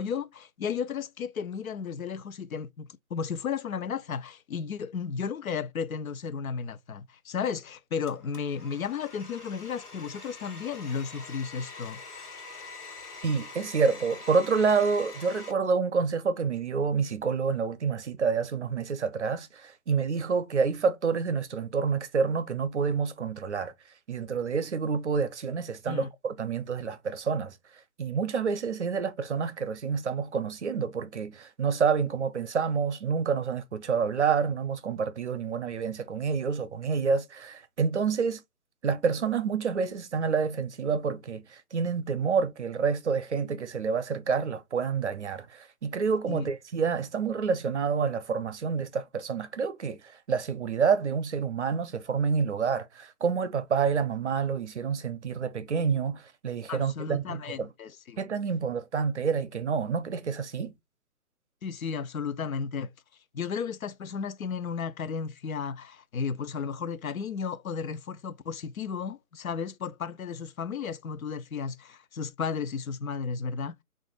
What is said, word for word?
yo, y hay otras que te miran desde lejos y te, como si fueras una amenaza. Y yo, yo nunca pretendo ser una amenaza, ¿sabes? Pero me, me llama la atención que me digas que vosotros también lo sufrís esto. Sí, es cierto. Por otro lado, yo recuerdo un consejo que me dio mi psicólogo en la última cita de hace unos meses atrás y me dijo que hay factores de nuestro entorno externo que no podemos controlar y dentro de ese grupo de acciones están los Mm, comportamientos de las personas y muchas veces es de las personas que recién estamos conociendo porque no saben cómo pensamos, nunca nos han escuchado hablar, no hemos compartido ninguna vivencia con ellos o con ellas. Entonces, las personas muchas veces están a la defensiva porque tienen temor que el resto de gente que se le va a acercar los puedan dañar. Y creo, como te sí, decía, está muy relacionado a la formación de estas personas. Creo que la seguridad de un ser humano se forma en el hogar, como el papá y la mamá lo hicieron sentir de pequeño, le dijeron qué tan, impor- absolutamente, qué sí. tan importante era y que no. ¿No crees que es así? Sí, sí, absolutamente. Yo creo que estas personas tienen una carencia, eh, pues a lo mejor de cariño o de refuerzo positivo, ¿sabes? Por parte de sus familias, como tú decías, sus padres y sus madres, ¿verdad?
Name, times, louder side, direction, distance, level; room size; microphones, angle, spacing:
voice 1, 0.0-12.0 25.9-26.1 46.3-46.5 56.7-58.2 61.6-62.9 63.3-73.7, left 6 dB, 65° left, 0.5 m, -34 dB
Domestic sounds home sounds, 8.1-15.5, left 3 dB, 85° left, 1.3 m, -45 dB
voice 2, 13.2-23.7 24.1-27.6 28.0-38.4 38.8-57.7 58.2-60.7, right 5 dB, 50° right, 0.6 m, -28 dB
2.9 x 2.5 x 3.8 m
figure-of-eight pair, 145°, 45 cm